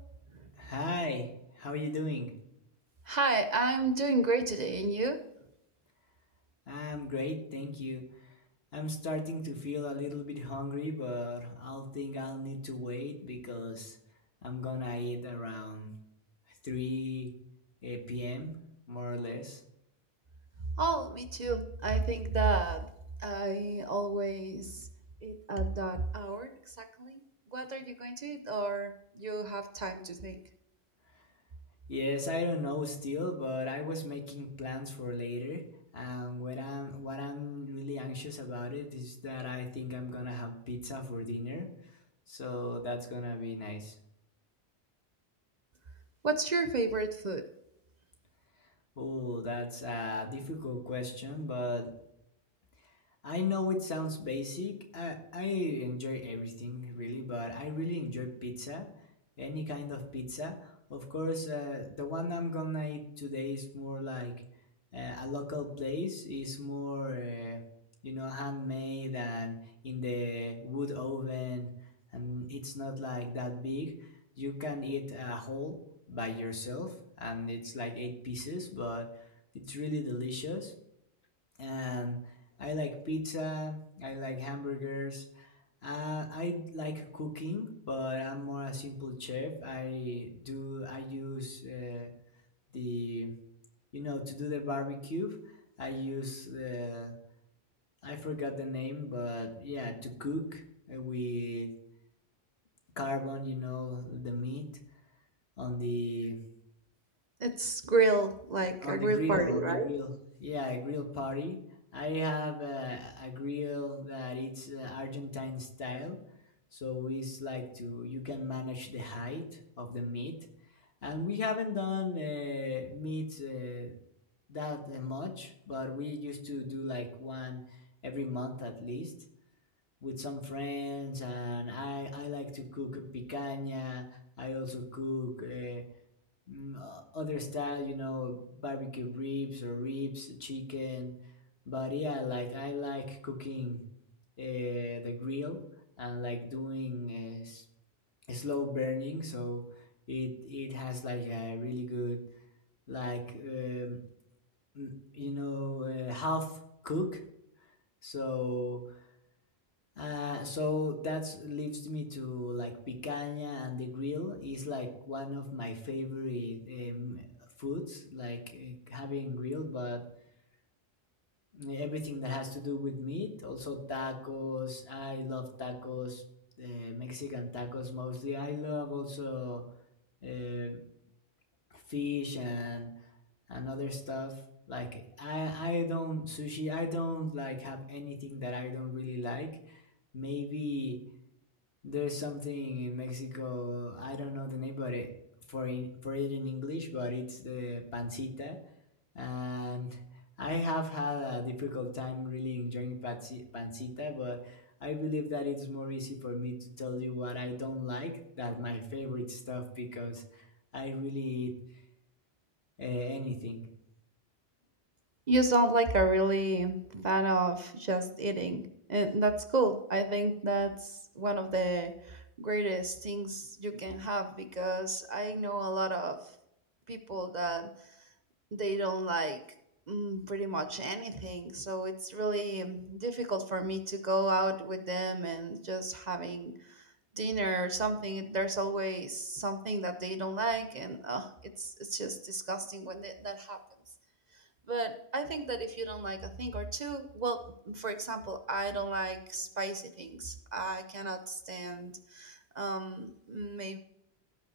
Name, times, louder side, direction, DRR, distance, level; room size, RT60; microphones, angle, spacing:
voice 1, 0.6-2.3 6.7-8.3 8.7-14.0 14.4-15.9 16.6-17.3 17.8-18.6 18.9-19.6 31.9-35.6 35.9-41.7 42.3-44.0 49.0-51.9 53.2-58.9 59.4-64.3 64.9-67.6 68.0-69.6 69.8-71.7 72.1-74.1 74.4-75.8 76.1-79.3 79.5-80.7 81.6-82.3 82.6-85.5 85.8-92.1 92.7-93.4 93.9-95.4 95.8-97.2 98.0-101.7 103.0-104.7 105.6-106.4 108.8-110.1 110.4-111.6 111.9-116.2 116.7-120.4 121.0-123.9 124.5-127.8 128.0-129.1 130.0-135.8 136.5-141.1 141.7-143.8 144.4-145.6 146.0-147.6 148.3-152.2 152.9-154.0 154.7-156.6 156.8-157.2 158.0-159.0 160.0-167.2 167.6-170.0 171.5-176.2 176.6-179.6 180.2-180.8 181.7-182.9 183.5-184.4 184.7-189.8 190.1-191.0 191.8-195.1 195.5-198.6 199.2-200.0 200.4-210.5 210.7-211.5 212.8-213.7, left 2 dB, 70° left, 4 dB, 1.8 m, -36 dB
voice 2, 3.1-5.2 20.8-22.8 23.2-24.9 25.2-27.2 27.5-30.4 46.2-47.4 107.4-109.9 215.3-226.3 226.9-227.7 228.5-229.4 229.9-236.8 237.1-243.6 244.7-247.4 247.7-253.8, right 2 dB, 45° right, 8 dB, 0.8 m, -32 dB
16.5 x 5.5 x 4.2 m, 0.79 s
omnidirectional pair, 1.1 m